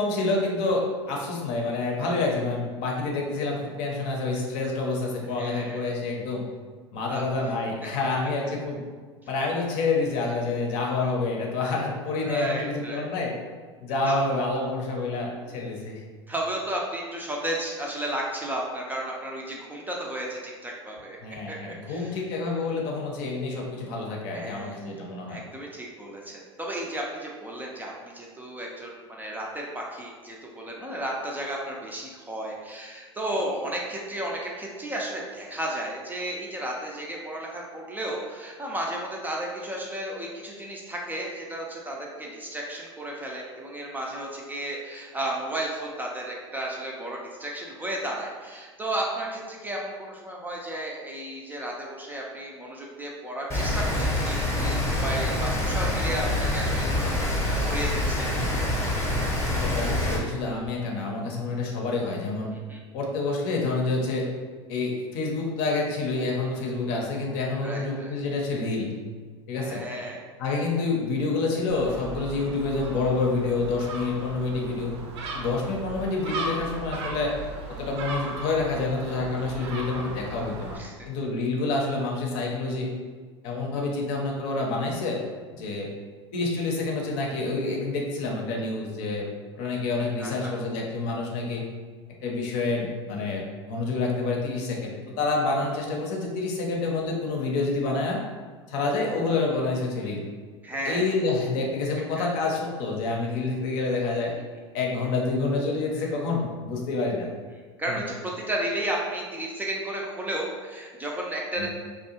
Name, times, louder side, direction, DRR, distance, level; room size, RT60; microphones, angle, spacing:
voice 1, 0.0-6.5 6.9-8.8 9.3-13.4 13.8-16.0 21.2-25.4 59.6-62.5 62.9-64.3 64.7-68.9 69.5-69.8 70.4-74.9 75.3-77.4 77.8-80.8 81.1-82.9 83.4-85.2 85.5-85.9 86.3-89.3 89.6-91.6 92.2-98.2 98.7-100.2 100.8-104.3 104.7-107.3 107.9-108.0 111.6-111.7, left 3 dB, 55° left, -1 dB, 0.7 m, -28 dB
voice 2, 5.4-5.9 7.1-7.2 12.3-13.1 14.0-14.3 15.6-15.7 16.3-21.2 21.5-22.1 24.3-25.0 25.3-58.3 62.5-62.8 67.6-68.2 69.6-70.3 79.5-79.7 80.7-81.0 90.2-90.6 100.6-101.0 102.2-102.3 107.8-111.7, right 1 dB, 10° right, -2 dB, 0.4 m, -33 dB
Rain, 53.5-60.2, left 1 dB, 20° left, 0.8 m, -26 dB
Gull seagull, 71.7-80.8, right 2 dB, 70° right, 0.5 m, -36 dB
2.6 x 2.2 x 2.8 m, 1.5 s
hypercardioid pair, 80°, 15 cm